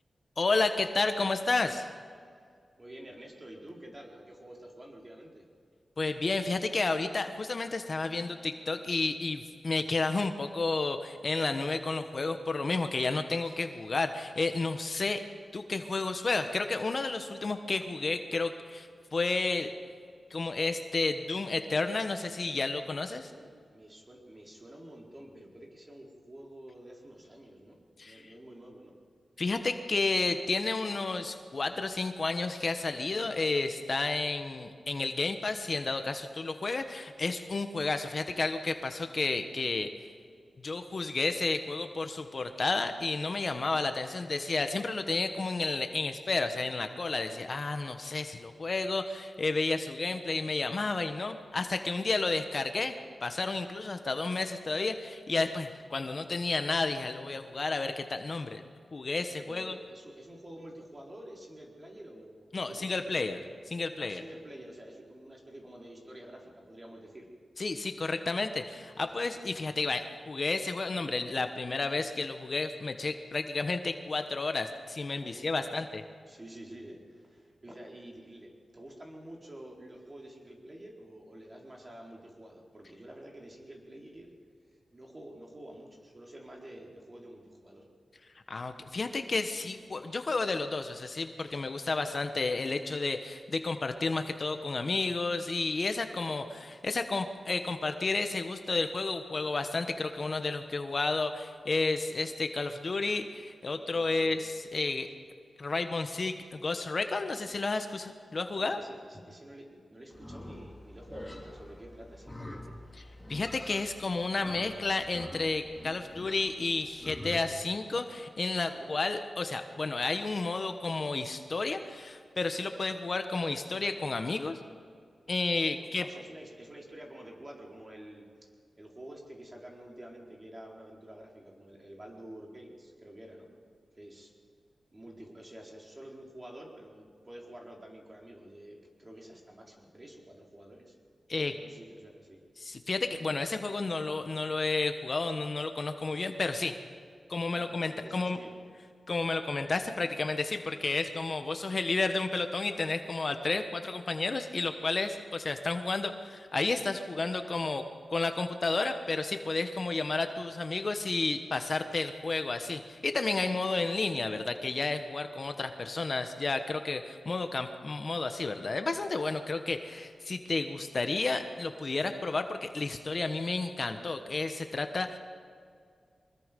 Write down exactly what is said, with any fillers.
Hola, ¿qué tal? ¿Cómo estás? Muy bien, Ernesto. ¿Y tú qué tal? ¿A qué juego estás jugando últimamente? Pues bien, fíjate que ahorita justamente estaba viendo TikTok y, y me he quedado un poco en la nube con los juegos por lo mismo, que ya no tengo que jugar. Eh, no sé, ¿tú qué juegos juegas? Creo que uno de los últimos que jugué, creo que fue como este Doom Eternal, no sé si ya lo conoces. Me suena, me suena un montón, pero puede que sea un juego de hace unos años, ¿no? No, no es muy nuevo, ¿no? Fíjate que tiene unos cuatro o cinco años que ha salido, eh, está en, en el Game Pass, si en dado caso tú lo juegas, es un juegazo. Fíjate que algo que pasó que, que yo juzgué ese juego por su portada y no me llamaba la atención, decía, siempre lo tenía como en, el- en espera, o sea, en la cola, decía, ah, no sé si lo juego, eh, veía su gameplay y me llamaba y no, hasta que un día lo descargué, pasaron incluso hasta dos meses todavía y ya después, cuando no tenía nada, dije, "Ah, lo voy a jugar a ver qué tal, no hombre, jugué ese juego. Pero ¿es, un es un juego multijugador? ¿Es single player o, No, o single cómo? player, single Ah, single player. player, o sea, es una especie como de historia gráfica, podríamos decir. Sí, sí, correctamente. Ah, pues, y fíjate, vaya, jugué ese juego, no, hombre, la primera vez que lo jugué me eché prácticamente cuatro horas, sí me envicié bastante. Sí, sí, sí. eh. O sea, ¿y, y le- te gustan mucho los juegos de single player o, o le das más a multijugador? Porque yo la verdad que de single player no juego, no juego a muchos, suelo ser más de, de juegos de multijugador. Ah, ok. Fíjate que sí, jue- yo juego de los dos, o sea, sí, porque me gusta bastante el hecho de, de compartir más que todo con amigos y esa como, esa com- eh, compartir ese gusto del juego, juego bastante, creo que uno de los que he jugado es este Call of Duty, otro es eh, Rainbow Six Ghost Recon, no sé si lo has, escu- lo has jugado. Ese, ese- ese no, le, no le he escuchado ni, ni lo he jugado nunca. ¿Sobre qué trata exactamente? Fíjate que es como una mezcla entre Call of Duty y G T A cinco en la cual, o sea, bueno, hay un modo como historia, pero sí lo puedes jugar como historia con amigos. eh, Ah, o sea, es una, que his- es una historia como de cuatro, como el, el juego este que sacaron últimamente, que era una aventura gráfica, como el, el Baldur Gates, creo que era, ¿no? Que es multi, o sea, es solo de un jugador, pero puedes jugarlo también con amigos. de- creo que es hasta máximo tres o cuatro jugadores. Pero sí, o sea, eh, sí. sí, fíjate que, bueno, ese juego no lo, no lo he jugado, no, no lo conozco muy bien, pero sí, como me lo comenta, Es de ese como, estilo. como me lo comentaste, prácticamente sí, porque es como vos sos el líder de un pelotón y tenés como a tres, cuatro compañeros y los cuales, o sea, están jugando, ahí estás jugando como con la computadora, pero sí podés como llamar a tus amigos y pasarte el juego así. Y también hay modo en línea, ¿verdad? Que ya es jugar con otras personas, ya creo que modo, camp- modo así, ¿verdad? Es bastante bueno, creo que si te gustaría, lo pudieras probar porque la historia a mí me encantó. Eh, se trata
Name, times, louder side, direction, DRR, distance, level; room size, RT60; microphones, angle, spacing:
voice 1, 0.4-1.9 6.0-15.2 15.5-19.7 20.3-23.3 28.0-28.2 29.4-39.9 40.6-53.0 53.2-58.6 58.9-59.7 62.5-63.4 63.7-64.2 67.6-76.0 88.5-105.1 105.6-108.8 113.3-124.6 125.3-126.0 141.3-141.5 142.6-146.8 147.3-148.4 149.1-157.8 158.1-175.2, left 3 dB, 50° left, 7 dB, 1.3 m, -31 dB
voice 2, 2.8-5.4 23.3-29.0 47.3-47.5 59.4-63.5 64.0-67.3 75.2-75.8 76.3-84.3 84.9-87.8 103.9-104.4 108.5-112.7 118.7-118.9 126.0-128.3 128.8-133.5 134.0-134.3 134.9-141.0 141.4-142.4 147.5-148.7 160.4-160.5, right 1 dB, 30° right, -1 dB, 4.5 m, -49 dB
Livestock farm animals working animals, 110.1-117.4, left 1 dB, ahead, 3.8 m, -46 dB
24.5 x 20.5 x 5.4 m, 2.2 s
wide cardioid pair, 85°, 0 cm